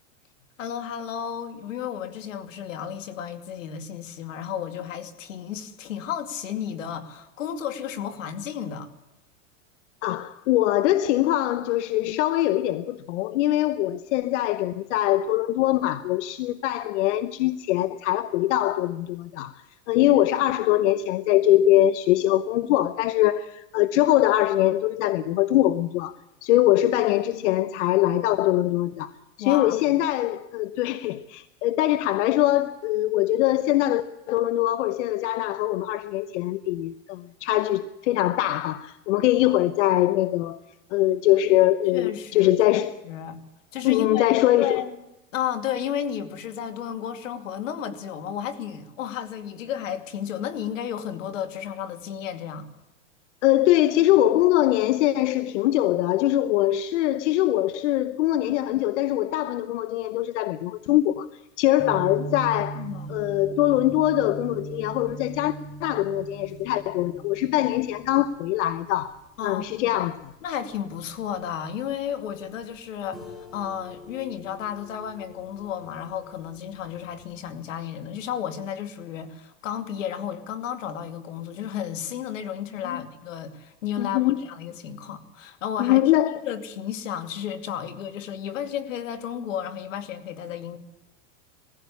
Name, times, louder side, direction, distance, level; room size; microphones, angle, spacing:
voice 1, 0.6-8.9 29.4-29.9 41.9-43.4 43.7-45.0 45.3-52.7 62.1-62.3 62.7-63.2 69.4-70.0 70.4-86.0 86.4-90.8, left 9 dB, 90° left, 2.5 m, -33 dB
voice 2, 10.0-29.1 29.4-40.6 40.9-42.9 43.8-44.8 53.4-61.3 61.6-62.8 63.1-69.1 69.4-70.3 82.8-83.0 84.0-84.4 85.8-86.4, left 14 dB, 70° left, 1.0 m, -22 dB
sound 1, 61.8-77.5, right 2 dB, ahead, 3.5 m, -41 dB
20.0 x 15.5 x 8.4 m
supercardioid pair, 135°, 37 cm